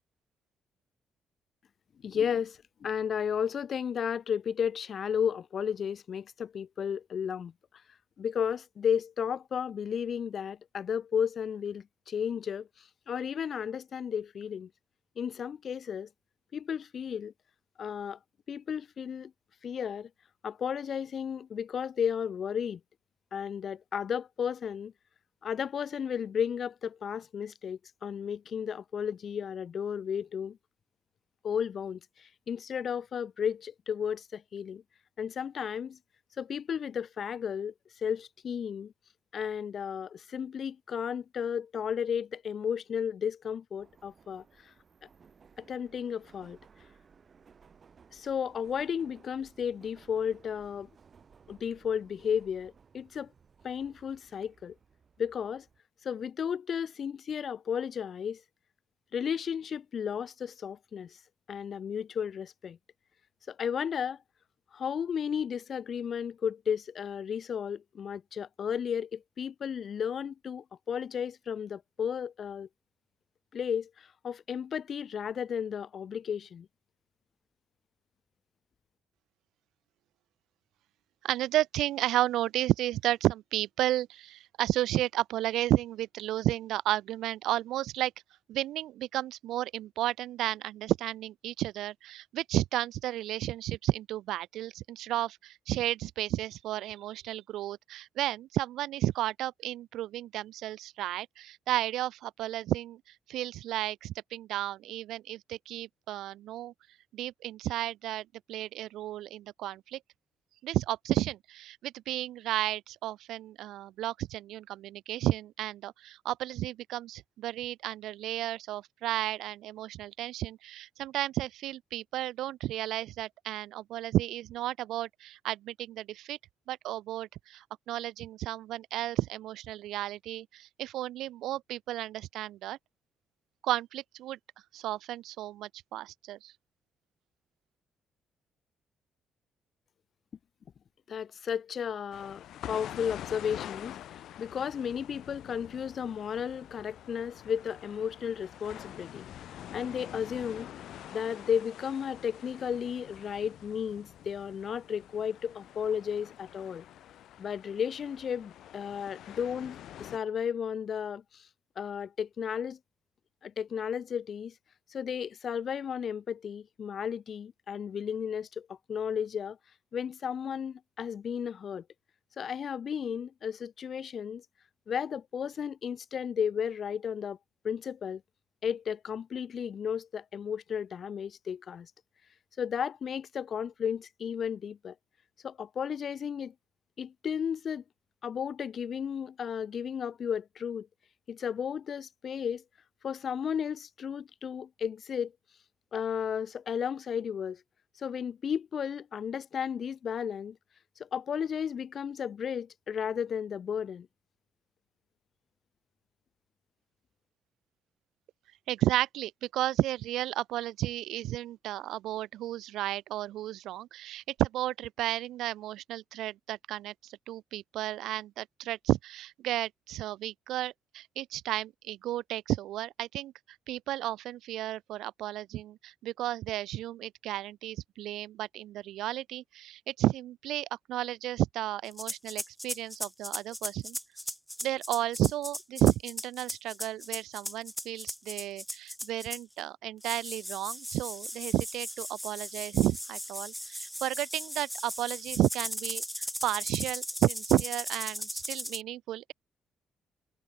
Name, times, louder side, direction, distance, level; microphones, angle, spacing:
voice 1, 2.0-7.5 8.2-14.7 15.2-16.1 16.5-17.3 17.8-18.2 18.5-19.3 19.6-20.1 20.4-22.8 23.3-24.9 25.4-30.6 31.4-34.8 35.2-36.0 36.4-38.9 39.3-44.7 45.6-46.6 48.1-50.9 51.5-53.3 53.6-54.7 55.2-55.6 56.0-58.4 59.1-61.2 61.5-62.8 63.5-64.2 64.7-72.7 73.5-76.7 141.1-149.2 149.7-150.7 151.1-156.9 157.4-161.5 161.8-162.8 163.4-164.5 164.9-169.6 169.9-171.8 172.4-174.4 174.9-177.4 177.6-178.2 178.6-181.9 182.6-184.9 185.4-186.5 187.0-187.8 188.2-190.9 191.3-192.6 193.0-195.3 195.9-197.6 198.0-200.6 201.0-204.1, left 7 dB, 55° left, 0.7 m, -33 dB
Subway metro underground, 43.8-55.8, right 6 dB, 45° right, 7.0 m, -60 dB
voice 2, 81.2-88.1 88.5-103.0 103.3-106.7 107.1-110.0 110.6-126.4 126.7-132.8 133.6-134.4 134.7-136.5 208.7-223.3 223.7-234.0 234.6-249.3, right 14 dB, 85° right, 1.8 m, -32 dB
sound 1, 142.1-160.2, left 12 dB, 80° left, 3.4 m, -46 dB
sound 2, 231.9-239.6 240.0-248.8, equal, ahead, 0.6 m, -37 dB
cardioid pair, 90°, 0 cm